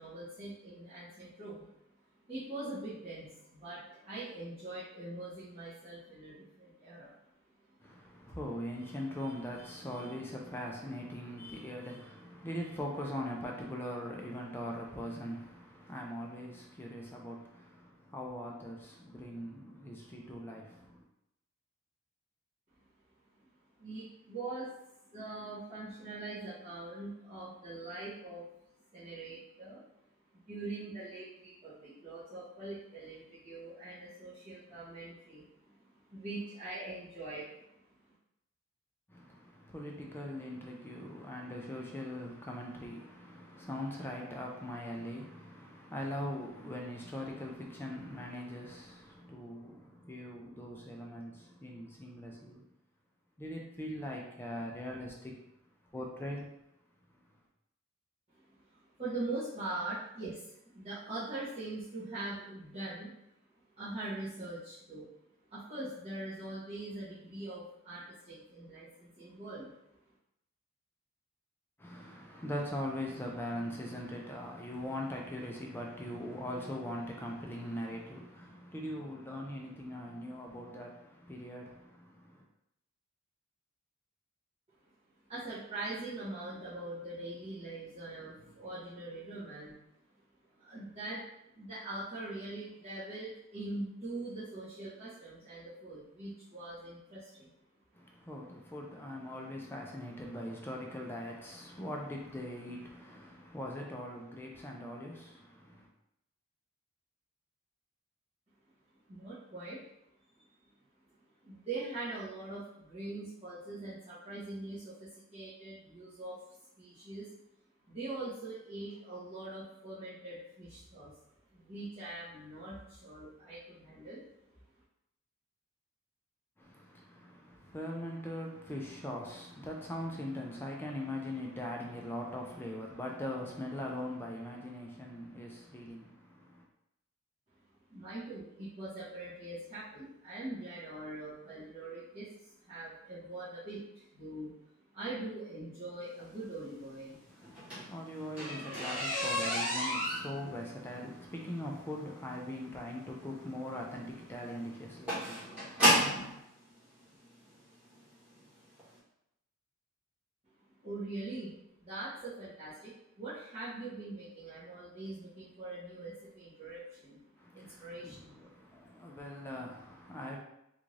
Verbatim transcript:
novel set in ancient Rome. It was a bit dense, but I enjoyed immersing myself in a different era. Oh, ancient Rome, that's always a fascinating period. Did it focus on a particular event or a person? I'm always curious about how authors bring history to life. It was a functionalized account of the life of Senator during the late Republic, lots of political intrigue and a social commentary, which I enjoyed. Political intrigue and a social commentary sounds right up my alley. I love when historical fiction manages to weave those elements in seamlessly. Did it feel like a realistic portrait? For the most part, yes, the author seems to have done uh, her research though. Of course, there is always a degree of artistic license involved. That's always the balance, isn't it? Uh, you want accuracy, but you also want a compelling narrative. Did you learn anything uh, new about that period? A surprising amount about the daily lives of ordinary women uh, that the author really delved into the social customs and the food, which was interesting. Oh, the food. I'm always fascinated by historical diets. What did they eat? Was it all grapes and olives? Not quite. They had a lot of grains, pulses, and surprisingly sophisticated use of species. They also ate a lot of fermented fish sauce, which I am not sure I could handle. Fermented fish sauce. That sounds intense. I can imagine it adding a lot of flavor, but the smell alone by imagination is thrilling. Mine too. It was apparently a staple. I am glad our uh, culinary tastes have evolved a bit, though I do enjoy a good olive oil. Olive oil is a classic for a reason. It's so versatile. Speaking of food, I've been trying to cook more authentic Italian dishes lately. Oh, really? That's a fantastic. What have you been making? I'm always looking for a new recipe introduction, inspiration. Well, uh, I've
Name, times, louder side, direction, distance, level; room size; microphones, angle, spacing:
voice 1, 0.0-1.7 2.3-7.1 8.3-8.4 23.8-24.7 25.1-28.4 28.9-29.8 30.3-37.7 49.1-49.2 58.5-63.1 63.8-65.1 65.5-69.7 85.3-89.8 90.6-91.2 91.5-97.5 109.1-109.8 111.4-116.4 116.8-117.3 117.9-121.2 121.5-124.2 137.9-144.5 144.9-147.2 160.8-161.5 161.8-167.2 167.5-168.4, right 2 dB, 30° right, 1.1 m, -43 dB
voice 2, 7.8-21.0 39.1-52.6 53.4-55.4 55.9-56.5 71.8-82.4 97.9-105.9 126.6-136.7 147.3-155.9 167.4-170.4, left 1 dB, 10° left, 0.4 m, -41 dB
sound 1, 147.4-156.3 157.2-157.3 157.9-158.1 158.4-158.5 158.8-158.9, equal, 5° right, 1.3 m, -32 dB
3.5 x 2.5 x 3.2 m
head